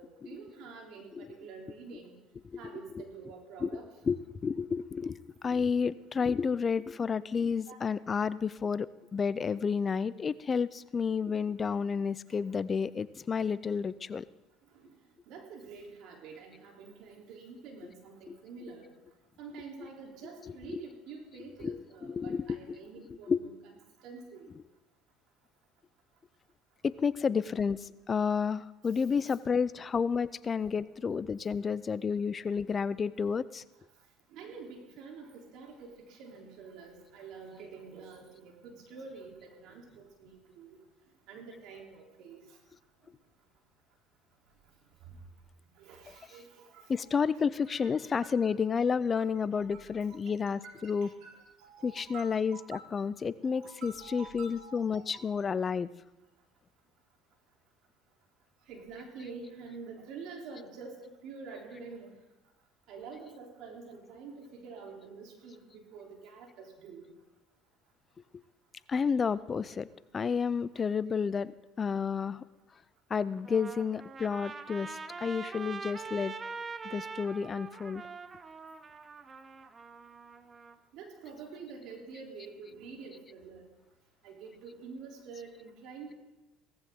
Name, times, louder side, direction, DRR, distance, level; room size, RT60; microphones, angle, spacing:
voice 1, 0.0-2.1 2.5-3.9 7.5-7.8 12.3-12.4 14.7-15.0 15.3-18.9 19.4-23.5 24.0-24.5 28.9-29.0 34.3-40.8 41.3-42.6 45.1-45.2 45.7-48.6 49.1-53.0 53.4-55.3 58.7-62.1 62.9-67.1 70.7-70.8 80.9-83.7 84.2-86.1, right 5 dB, 65° right, 1 dB, 3.4 m, -48 dB
voice 2, 2.4-3.0 3.6-3.8 4.0-5.2 5.4-14.2 18.3-18.4 20.4-20.8 21.6-22.8 23.1-23.4 24.5-24.6 26.8-33.6 46.9-51.1 51.8-55.9 68.9-69.9 70.1-71.5 71.8-72.4 73.1-76.3 76.8-78.0, left 6 dB, 30° left, 17 dB, 0.5 m, -31 dB
Trumpet, 73.3-80.8, right 5 dB, 30° right, 0.9 m, -44 dB
17.5 x 15.0 x 3.8 m, 1.0 s
supercardioid pair, 85°, 0 cm